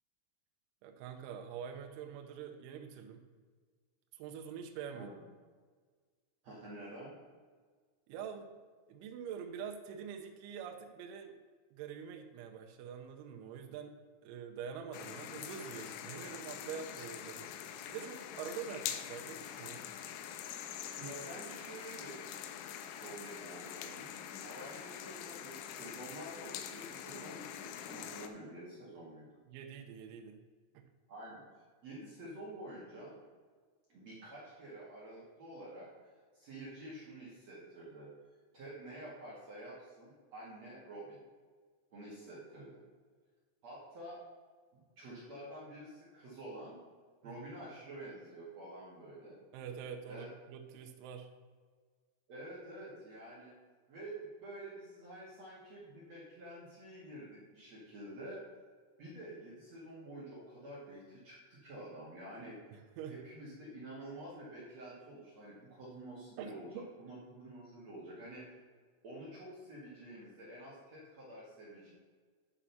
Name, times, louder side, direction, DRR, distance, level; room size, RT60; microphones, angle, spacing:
voice 1, 0.8-3.2 4.1-5.1 8.1-8.5 8.9-11.4 11.7-13.9 14.2-17.5 17.9-19.8 29.5-30.4 47.2-47.6 49.5-51.3 62.7-63.2 66.4-66.5 66.7-66.9, right 7 dB, 85° right, 4 dB, 2.9 m, -45 dB
voice 2, 6.4-7.1 21.0-22.2 23.0-24.1 24.4-29.3 31.1-31.4 31.8-33.2 33.9-35.9 36.3-38.1 38.5-41.2 41.9-42.8 43.6-44.2 44.7-46.8 47.2-49.4 50.1-50.3 52.3-53.5 53.9-58.4 59.0-62.6 63.1-68.6 69.0-71.9, right 1 dB, 60° right, -7 dB, 1.8 m, -49 dB
sound 1, 14.9-28.3, left 10 dB, 85° left, 3.0 m, -45 dB
10.0 x 5.1 x 5.7 m, 1.5 s
omnidirectional pair, 6.0 m